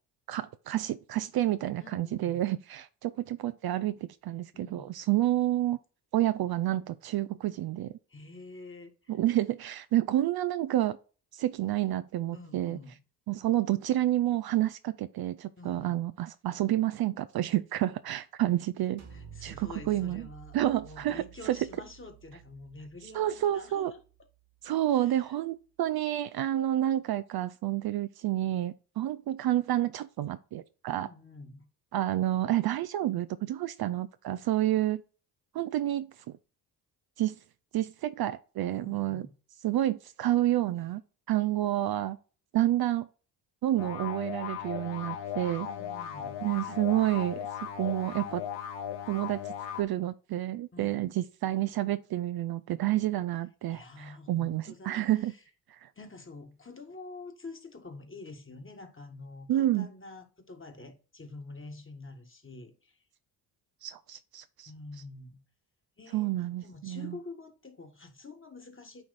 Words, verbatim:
か貸し貸してみたいな感じでちょこちょこって歩いてきたんですけど、その親子がなんと中国人で、へえ。で、でこんななんか席ないなって思っうんうて、んもうそのどちらにも話しかけて、ちょっうん。とあの、あそ遊びませんかというか感じで、中すごい、そ国語今、れはもう勉強それで、しましょうっていう、なんかもう巡りそう合わせだ。そうそう。そう。で、本当に、あの、何回か遊んでるうちに、本当に簡単な、ちょっと待ってとうか、んあの、え、大丈夫とか、どうしたのとか、そういう、本当につ実、実世界でもう、すごい使うような単語は、だんだん、どんどん覚えられるようになって、もうすごい、そこも、やっぱ、友達作るのって、うん。うで、ん。実際に喋ってみるのって大事だなっいやてー、思いました。本当だ。なんかそう、子供を通じてとかもいいですよね。なんかあの、簡うん。単な言葉で自分も練習になるし。そうそうそううそう。ん。えー、そうなんででもすよ。中国語ってこう発音が難しい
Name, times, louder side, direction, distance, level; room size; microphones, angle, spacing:
voice 1, 0.3-5.8 6.1-8.0 9.1-11.0 11.3-12.8 13.3-19.0 19.4-20.2 20.5-21.6 23.1-23.9 24.6-31.1 31.9-35.0 35.5-36.4 37.2-37.4 37.7-39.2 39.6-41.0 41.3-42.2 42.5-43.1 43.6-45.7 46.4-48.4 49.1-55.3 55.7-55.9 59.5-59.9 63.8-64.7 66.1-67.2, right 13 dB, 50° right, 0.5 m, -29 dB
voice 2, 1.8-2.4 4.5-4.9 8.1-9.1 12.3-13.0 15.6-16.0 19.1-20.5 20.8-24.0 24.9-25.3 30.9-31.7 38.7-39.3 45.6-46.4 50.7-51.1 53.7-55.4 55.9-63.0 64.7-65.4 66.0-66.3 66.6-69.0, left 3 dB, 25° left, 1.7 m, -47 dB
sound 1, 19.0-24.6, right 10 dB, 65° right, 2.0 m, -51 dB
sound 2, 43.8-49.8, left 9 dB, 80° left, 0.8 m, -37 dB
9.0 x 3.1 x 4.1 m
hypercardioid pair, 45°, 49 cm